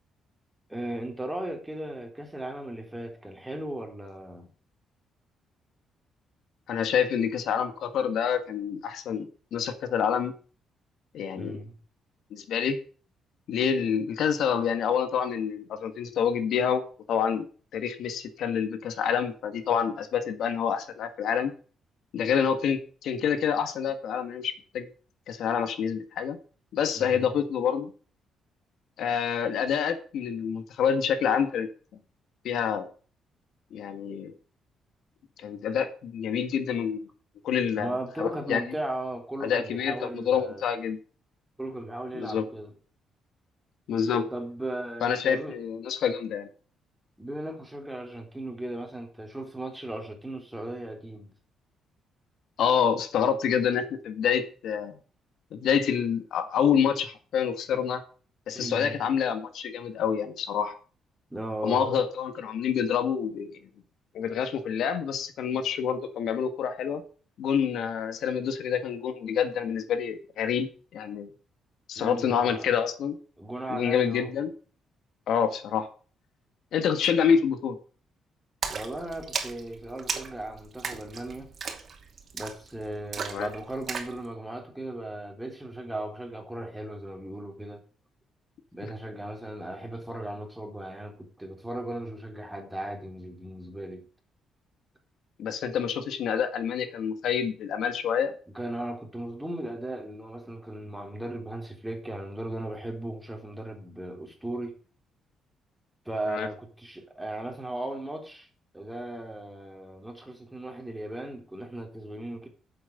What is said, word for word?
آه، انت رأيك كده كأس العالم اللي فات كان حلو ولا؟ انا شايف ان كاس العالم قطر ده كان احسن نسخ كاس العالم يعني مم. بالنسبه لي. ليه؟ لكذا سبب. يعني اولا طبعا ان الارجنتين تتواجد بيها، وطبعا تاريخ ميسي اتكلل بكاس العالم، فدي طبعا اثبتت بقى ان هو احسن لاعب في العالم. ده غير ان هو كان كان كده كده احسن لاعب في العالم، يعني مش محتاج كاس العالم عشان يثبت حاجه، بس هي مم. ضافت له برضه. آه الاداءات من المنتخبات بشكل عام كانت فيها يعني كان اداء جميل جدا من كل آه، البطولة كانت المنتخبات يعني. ممتعة، كله اداء كان كبير، كانت بيحاول بطوله آه، ممتعه جدا. كله كان بيحاول يلعب بالظبط. وكده. بالظبط. طب آه، فانا انت شايف ب- نسخه جامده يعني. بما انك مشجع ارجنتين وكده، مثلا انت شفت ماتش الارجنتين والسعودية اكيد. اه استغربت جدا ان احنا في بدايه في بدايه ال- اول ماتش حرفيا وخسرنا. بس السعوديه كانت مم. عامله ماتش جامد قوي يعني بصراحه. هم اه. اكتر طبعا كانوا عاملين بيضربوا وبي- وبيتغشموا في اللعب، بس كان الماتش برضه كان بيعملوا كوره حلوه. جون آه، سالم الدوسري ده كان جون بجد، أنا بالنسبه لي غريب يعني. استغربت انه عمل مم. كده اصلا. جون جون جامد عالمي اه. جدا. اه بصراحه. انت كنت تشجع مين في البطوله؟ والله انا كنت في الاول بشجع منتخب المانيا، بس آه، بعد ما خرجوا من دور المجموعات وكده ما بقيتش بشجع بشجع الكورة الحلوة زي ما بيقولوا كده. بقيت اشجع مثلا، احب اتفرج على ماتشات بقى، يعني انا كنت بتفرج وانا مش بشجع حد، عادي بالنسبه لي. بس انت ما شفتش ان اداء المانيا كان مخيب للامال شويه؟ كان انا كنت مصدوم من الاداء، لان هو مثلا كان مع مدرب هانسي فليك، يعني المدرب ده انا بحبه وشايفه مدرب اسطوري. تمام. فكنتش يعني مثلا هو اول ماتش ده، ماتش خلص اتنين واحد اليابان، كنا احنا كسبانين وكده.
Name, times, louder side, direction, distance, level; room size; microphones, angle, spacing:
voice 1, 0.7-4.5 11.3-11.8 27.0-27.3 37.7-40.6 41.6-42.7 44.3-45.6 47.2-51.3 58.5-59.0 61.3-61.9 72.0-72.7 73.4-74.3 78.7-81.5 82.3-87.8 88.7-94.1 98.5-104.8 106.1-108.5 108.7-112.5, right 1 dB, 10° right, 3.9 m, -37 dB
voice 2, 6.7-10.3 11.1-11.6 12.3-12.8 13.5-16.8 17.1-17.5 17.7-21.5 22.1-24.9 25.3-26.4 26.7-27.9 29.0-31.7 32.4-32.9 33.7-34.3 35.4-37.1 37.4-37.9 38.2-38.6 39.4-41.0 42.1-42.5 43.9-44.3 45.0-46.5 52.6-55.0 55.5-58.0 58.5-60.8 61.6-63.6 64.1-67.0 67.4-70.7 70.9-71.3 71.9-73.2 73.7-74.5 75.3-75.9 76.7-77.8 83.3-83.5 95.4-98.3 106.3-106.5, left 7 dB, 75° left, 1.7 m, -27 dB
Splash splatter, 78.6-84.2, right 6 dB, 50° right, 2.6 m, -36 dB
9.1 x 7.9 x 8.3 m
cardioid pair, 90°, 0 cm